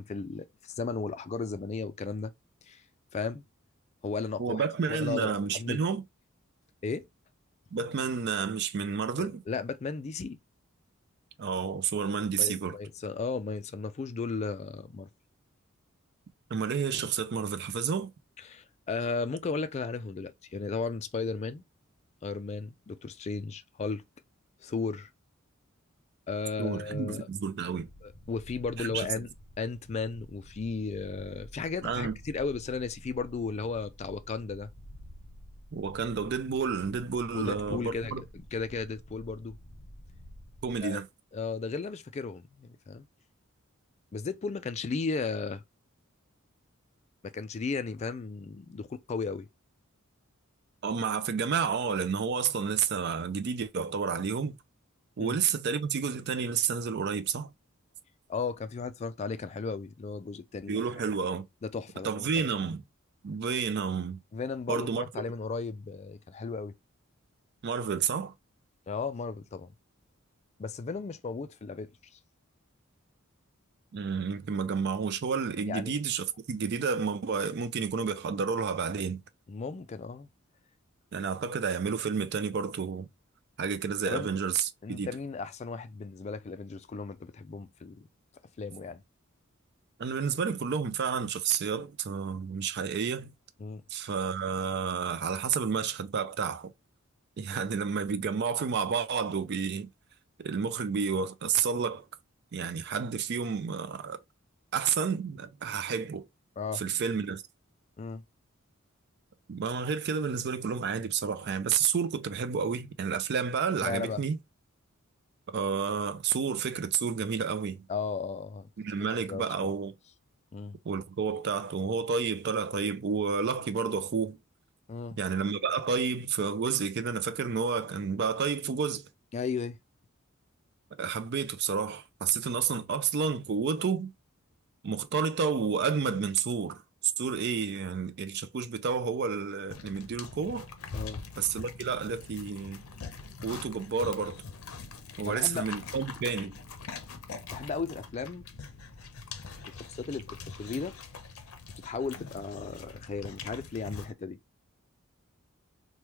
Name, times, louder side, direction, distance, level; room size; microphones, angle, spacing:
voice 1, 0.0-2.3 2.7-2.8 3.1-3.4 4.0-4.6 4.9-5.8 6.8-7.0 9.2-10.4 12.4-15.1 18.5-21.6 22.2-24.0 24.6-25.1 26.3-27.3 28.0-29.3 29.6-34.7 37.3-39.6 40.8-41.0 41.3-43.0 44.1-45.6 47.2-49.5 55.2-55.4 58.3-60.8 61.6-62.4 64.3-66.7 68.9-69.7 70.6-71.9 75.6-76.0 79.5-80.3 84.1-84.3 84.8-88.1 88.6-89.0 93.6-93.8 106.6-106.8 108.0-108.2 113.8-114.2 117.9-118.7 119.1-119.7 120.5-120.8 124.9-125.2 129.3-129.8 140.9-141.2 145.3-145.7 147.5-148.4 149.6-151.0 151.8-154.4, left 4 dB, 30° left, 0.3 m, -35 dB
voice 2, 4.4-6.0 7.7-9.4 11.4-12.8 16.5-18.1 26.6-27.9 28.8-29.1 31.8-32.1 35.7-38.2 40.6-41.1 50.8-54.6 55.2-57.5 60.7-61.5 62.0-62.8 63.2-64.2 64.7-65.1 67.6-68.3 73.9-79.2 81.1-83.1 83.6-85.1 90.0-93.3 93.9-96.7 97.4-99.9 100.4-102.0 102.5-104.2 104.7-106.3 106.7-107.4 109.5-114.4 115.5-117.8 118.8-119.9 120.9-124.4 125.2-129.1 131.0-134.1 134.8-136.8 137.2-140.7 141.4-142.8 143.4-144.4 145.2-146.6, right 6 dB, 50° right, 0.4 m, -30 dB
sound 1, 27.8-40.8, equal, 45° left, 0.7 m, -51 dB
sound 2, 139.7-154.1, left 5 dB, 85° left, 0.5 m, -43 dB
3.0 x 2.2 x 3.2 m
head